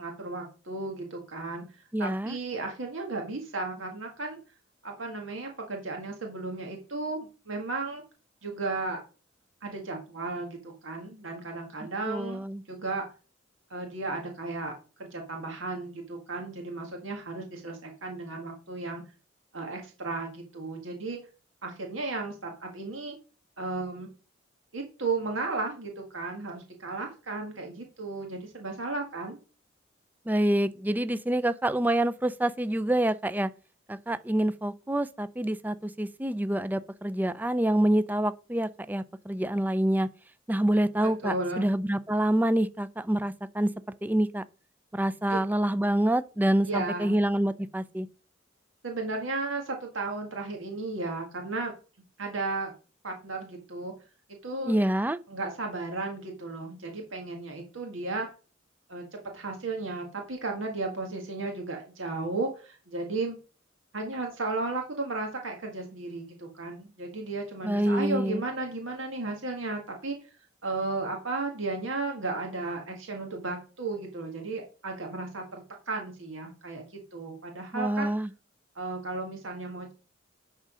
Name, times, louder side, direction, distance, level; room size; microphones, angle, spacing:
voice 1, 0.0-1.6 2.0-4.4 4.8-8.0 8.4-9.0 9.6-13.0 13.7-14.7 15.0-19.0 19.5-21.2 21.6-23.1 23.6-24.1 24.7-29.4 41.2-41.7 45.3-45.4 46.6-47.1 48.8-51.7 52.2-52.7 53.0-53.9 54.4-54.7 55.3-58.3 58.9-63.4 63.9-70.1 70.6-76.8 77.1-78.1 78.7-79.9, right 3 dB, 85° right, 1.7 m, -34 dB
voice 2, 1.9-2.4 12.1-12.6 30.3-33.5 33.9-40.1 40.5-43.7 44.0-44.4 44.9-48.1 54.7-55.2 67.6-68.4 77.7-78.3, right 1 dB, 10° right, 0.4 m, -27 dB
10.5 x 3.7 x 4.9 m
head